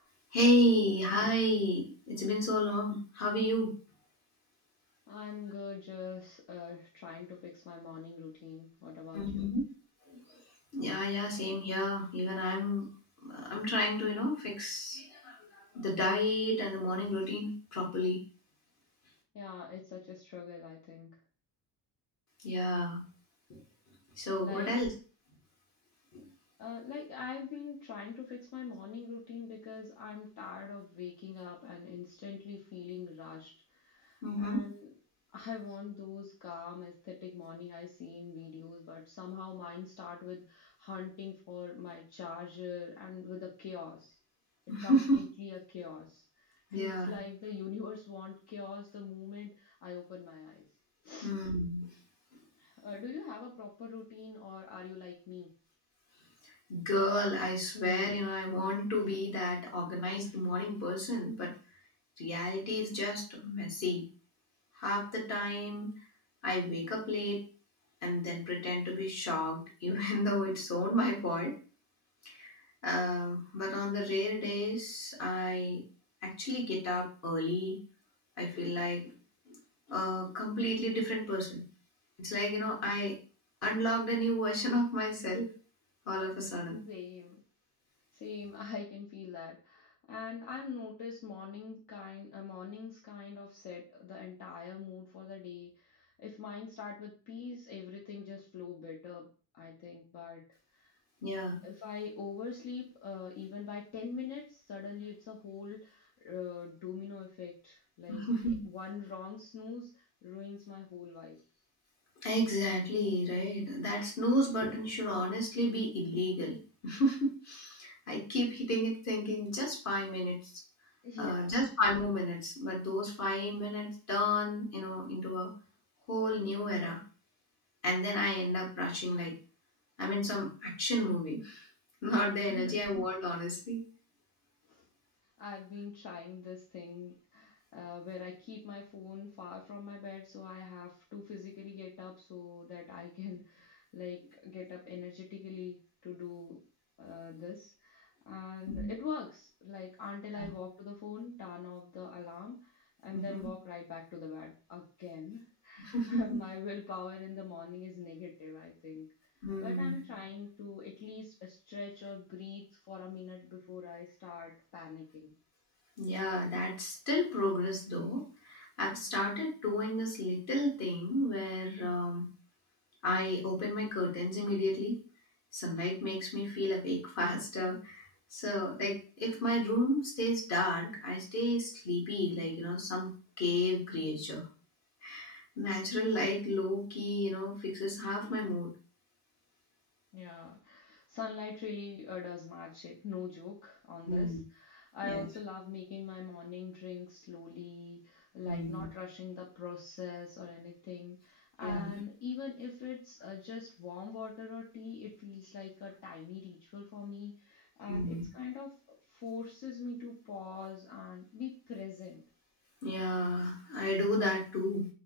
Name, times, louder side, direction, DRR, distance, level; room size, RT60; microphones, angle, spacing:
voice 1, 0.3-3.7 9.1-9.6 10.7-12.9 13.2-18.2 22.4-23.0 23.5-23.6 24.2-24.9 26.1-26.3 34.2-34.6 44.7-45.2 46.7-47.2 51.2-51.9 56.7-61.5 62.2-64.0 64.7-65.9 66.4-67.4 68.0-71.5 72.2-72.5 72.8-75.8 76.2-77.8 78.4-79.1 79.9-81.6 82.2-83.1 83.6-85.5 86.1-86.8 101.2-101.6 108.1-108.6 112.2-116.6 116.8-120.5 121.2-125.5 126.1-127.0 127.8-129.3 130.0-131.7 132.0-133.8 148.7-148.8 150.4-150.5 153.1-153.5 155.9-156.2 159.4-160.0 166.0-172.3 173.0-175.0 175.5-178.0 178.3-183.1 183.4-184.4 185.0-188.7 194.0-194.4 195.0-195.2 198.4-198.8 201.6-202.0 207.9-208.2 212.8-214.9, left 1 dB, 35° left, -2 dB, 1.2 m, -32 dB
voice 2, 5.1-9.5 19.3-21.1 24.4-24.7 26.6-34.9 35.3-44.1 44.8-50.7 51.0-51.3 52.6-55.5 86.9-87.4 88.1-99.3 99.5-100.4 100.7-100.9 101.6-108.2 108.6-111.4 121.0-121.5 132.4-132.8 134.7-134.8 135.4-145.8 146.0-146.6 147.0-159.1 159.6-165.3 190.1-212.2, left 6 dB, 60° left, -2 dB, 0.6 m, -44 dB
4.4 x 2.0 x 2.2 m, 0.37 s
cardioid pair, 175°, 45 cm